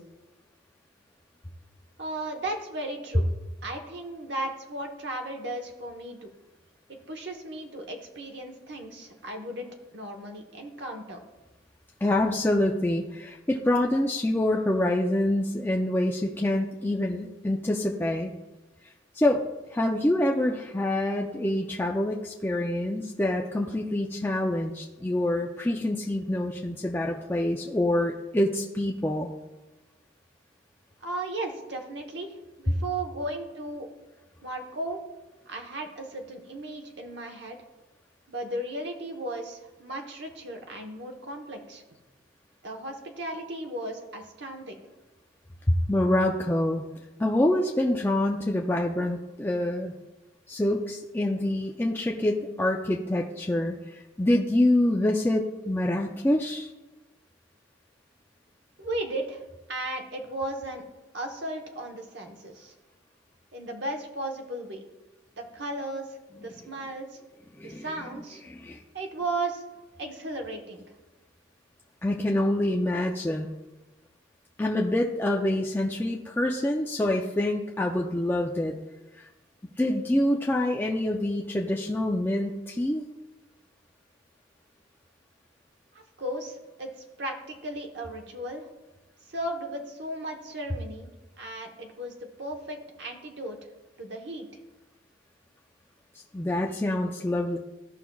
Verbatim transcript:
Uh, that's very true. I think that's what travel does for me too. It pushes me to experience things I wouldn't normally encounter. Absolutely. It broadens your horizons in ways you can't even anticipate. So, have you ever had a travel experience that completely challenged your preconceived notions about a place or its people? Uh, yes, definitely. Before going to Marco, I had a certain image in my head, but the reality was much richer and more complex. The hospitality was astounding. Morocco. I've always been drawn to the vibrant uh, souks and the intricate architecture. Did you visit Marrakesh? We did, and it was an assault on the senses in the best possible way. The colors, the smells, the sounds. It was exhilarating. I can only imagine. I'm a bit of a sensory person, so I think I would love it. Did you try any of the traditional mint tea? Of course, it's practically a ritual, served with so much ceremony, and it was the perfect antidote to the heat. That sounds lovely.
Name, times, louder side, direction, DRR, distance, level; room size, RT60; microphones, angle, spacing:
voice 1, 2.0-3.3 3.6-6.3 6.9-11.2 31.0-33.9 34.4-35.0 35.5-37.6 38.3-41.8 42.6-44.8 58.8-59.4 59.7-60.8 61.1-62.7 63.5-64.8 65.4-67.2 67.6-68.4 68.9-69.6 70.0-70.8 86.2-86.9 87.2-88.7 89.3-91.1 91.4-93.6 94.0-94.5, right 1 dB, 60° right, 3 dB, 1.1 m, -35 dB
voice 2, 12.0-18.3 19.1-19.4 19.7-29.3 45.7-46.8 47.2-49.9 50.5-56.7 67.6-68.8 72.0-73.5 74.6-78.8 79.1-79.3 79.8-83.0 96.3-97.6, left 1 dB, 10° left, -1 dB, 0.4 m, -26 dB
14.0 x 5.8 x 2.3 m, 1.1 s
head